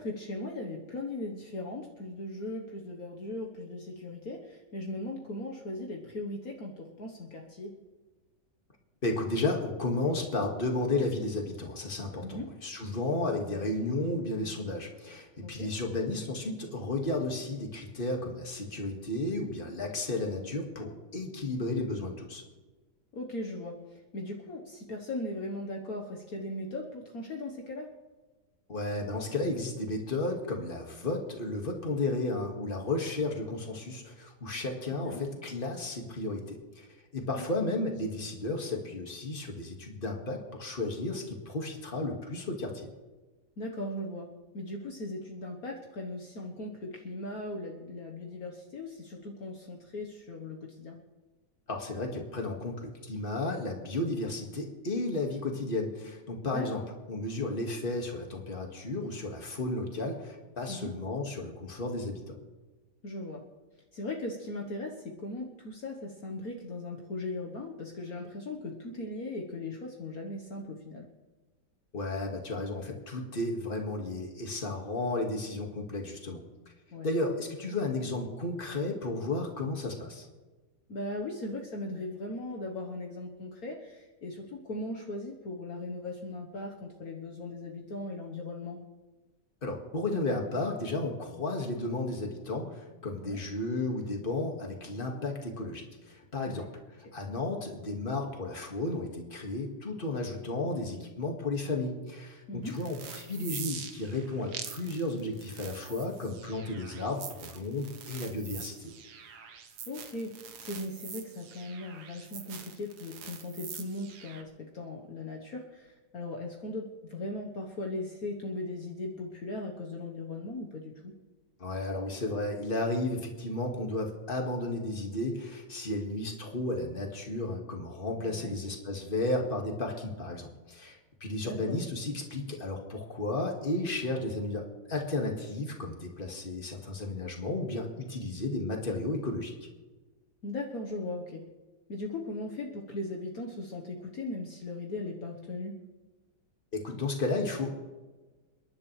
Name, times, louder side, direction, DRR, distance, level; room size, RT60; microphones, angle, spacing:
voice 1, 0.0-7.8 12.2-12.5 15.4-15.7 23.1-27.9 34.9-35.2 37.4-37.5 43.6-51.0 56.5-56.9 60.7-61.0 63.0-63.4 63.9-71.1 76.9-77.1 80.9-88.8 93.2-93.4 96.5-96.6 102.5-102.8 109.9-121.1 128.2-128.6 131.4-131.8 140.4-141.5 141.9-145.8, left 2 dB, 55° left, 0 dB, 1.7 m, -38 dB
voice 2, 9.0-22.4 28.7-36.9 37.1-42.9 51.7-56.8 57.1-62.3 71.9-76.4 77.0-80.3 89.6-96.7 97.1-108.9 121.6-139.5 146.7-147.7, left 2 dB, 30° left, 1 dB, 2.1 m, -33 dB
Alien Crickets, 102.6-114.4, right 7 dB, 65° right, 1.6 m, -45 dB
29.5 x 11.0 x 3.3 m, 1.2 s
omnidirectional pair, 1.9 m